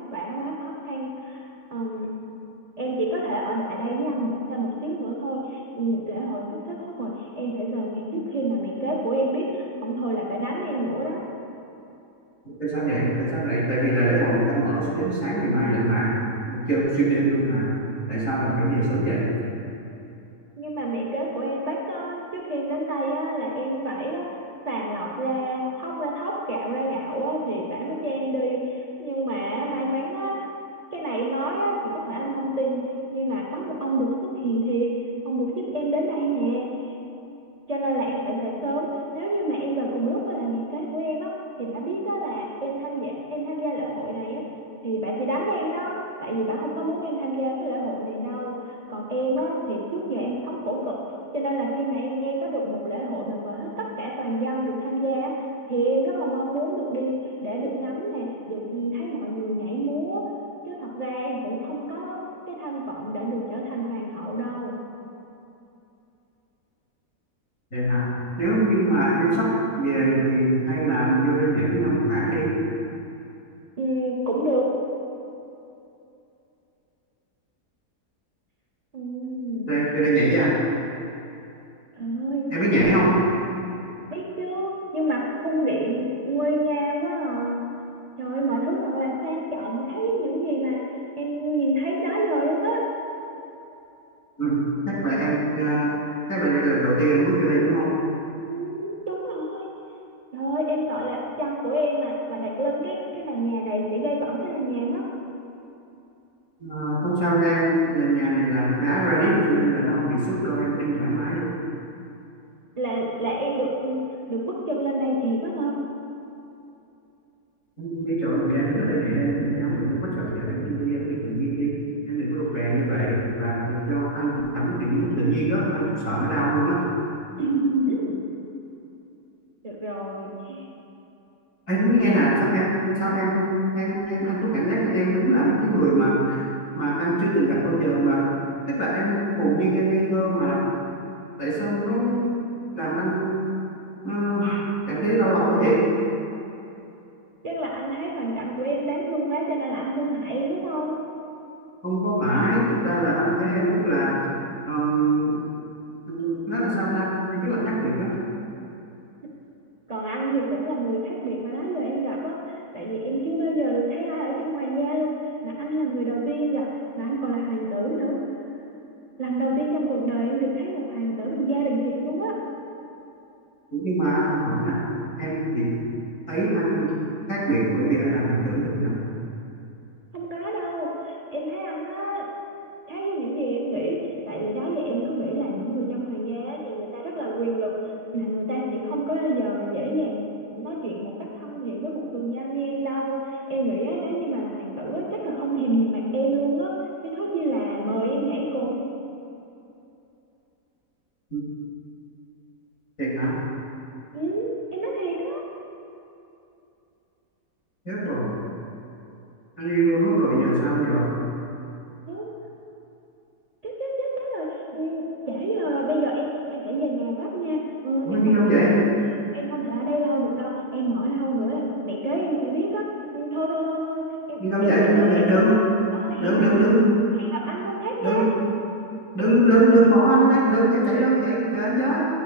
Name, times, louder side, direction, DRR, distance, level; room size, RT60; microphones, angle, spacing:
voice 1, 0.1-2.1 2.8-11.2 18.4-18.6 20.0-20.1 20.6-24.3 24.7-30.5 30.9-34.9 35.2-36.7 37.7-38.9 39.1-41.3 41.6-44.4 44.8-51.0 51.3-55.4 55.7-57.1 57.4-60.2 60.6-64.8 73.8-74.7 78.9-79.7 82.0-82.5 84.1-87.7 88.2-90.8 91.2-92.8 98.5-99.7 100.3-105.0 112.8-114.0 114.3-115.8 127.4-128.1 129.6-130.7 147.4-151.0 159.9-165.2 165.4-166.7 166.9-168.2 169.2-172.3 180.1-182.2 182.9-187.7 188.1-190.2 190.6-196.7 197.0-198.9 204.1-205.4 212.1-212.3 213.6-218.8 219.3-222.9 223.1-225.6 225.9-226.5 227.2-228.3, right 1 dB, 50° right, -2 dB, 0.4 m, -27 dB
voice 2, 12.6-16.1 16.4-17.7 18.1-19.3 67.7-68.1 68.4-72.5 79.7-80.6 82.5-83.1 94.4-96.0 96.3-98.0 106.6-111.5 117.8-126.8 131.7-138.3 138.7-140.7 141.4-142.4 142.7-143.4 144.0-145.8 151.8-154.2 154.7-155.4 156.1-158.1 173.7-174.8 175.2-175.8 176.3-177.0 177.3-179.0 201.3-201.4 203.0-203.4 207.9-208.3 209.6-211.1 218.0-218.8 224.4-225.6 226.2-226.9 228.0-228.3 229.1-232.1, right 1 dB, 55° left, -8 dB, 2.2 m, -22 dB
9.7 x 7.1 x 2.2 m, 2.7 s
omnidirectional pair, 1.6 m